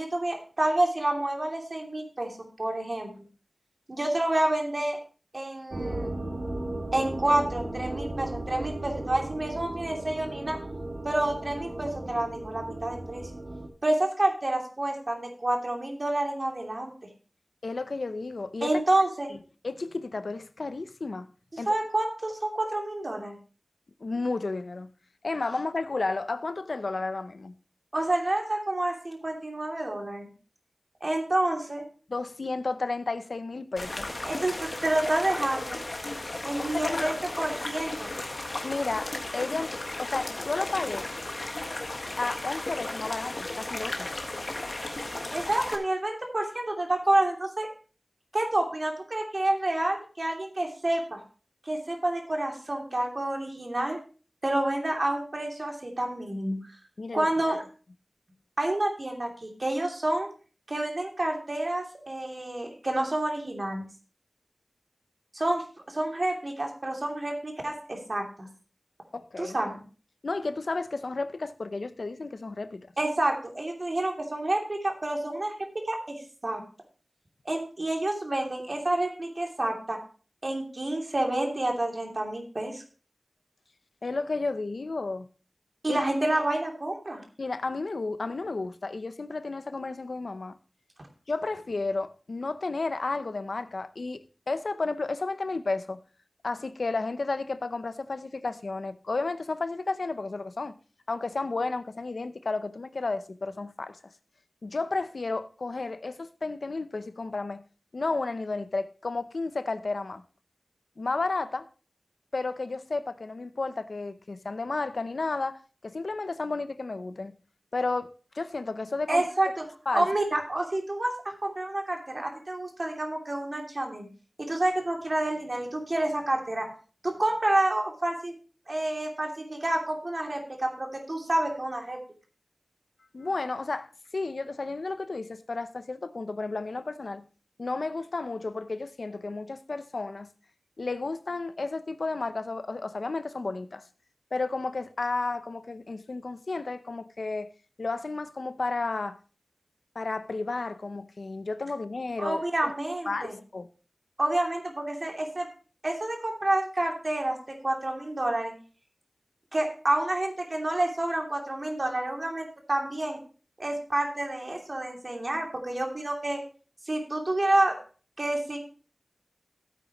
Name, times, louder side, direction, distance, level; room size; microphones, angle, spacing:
voice 1, 0.0-3.1 3.9-5.0 5.3-6.1 6.9-10.6 11.0-13.3 13.8-16.9 18.6-19.3 21.5-23.4 27.9-30.3 31.0-31.8 34.2-35.8 36.4-38.1 45.3-47.7 48.3-51.2 51.7-54.0 54.4-56.6 57.1-57.6 58.6-60.3 60.7-63.8 65.3-68.5 69.4-69.8 73.0-75.5 75.8-76.6 77.4-80.0 80.4-82.8 85.8-87.2 119.1-119.6 119.9-124.1 124.4-126.7 127.0-128.3 128.7-132.0 152.2-153.4 154.2-155.5 155.8-157.4 157.6-158.5 159.5-163.2 163.6-166.4 166.9-167.7 168.2-168.6, right 1 dB, 55° right, 2.8 m, -28 dB
sound 1, 5.7-13.7, right 2 dB, 75° right, 2.1 m, -36 dB
voice 2, 17.6-18.7 19.6-21.3 21.6-21.7 24.0-24.9 25.2-27.5 32.1-34.1 36.6-37.2 38.6-39.7 40.0-41.1 42.2-44.1 57.0-57.3 69.1-69.6 70.2-72.9 84.0-85.3 85.9-86.0 87.4-90.6 91.3-96.0 96.4-100.8 101.1-104.0 104.6-107.6 107.9-110.2 111.0-111.7 112.3-117.4 117.7-119.2 119.9-120.1 133.1-137.2 137.6-140.3 140.8-143.8 144.3-147.5 147.8-149.2 150.0-152.7 153.1-153.7, left 3 dB, 85° left, 0.6 m, -32 dB
sound 2, 33.8-45.8, left 2 dB, 60° left, 1.6 m, -35 dB
14.5 x 8.4 x 3.0 m
wide cardioid pair, 45°, 0 cm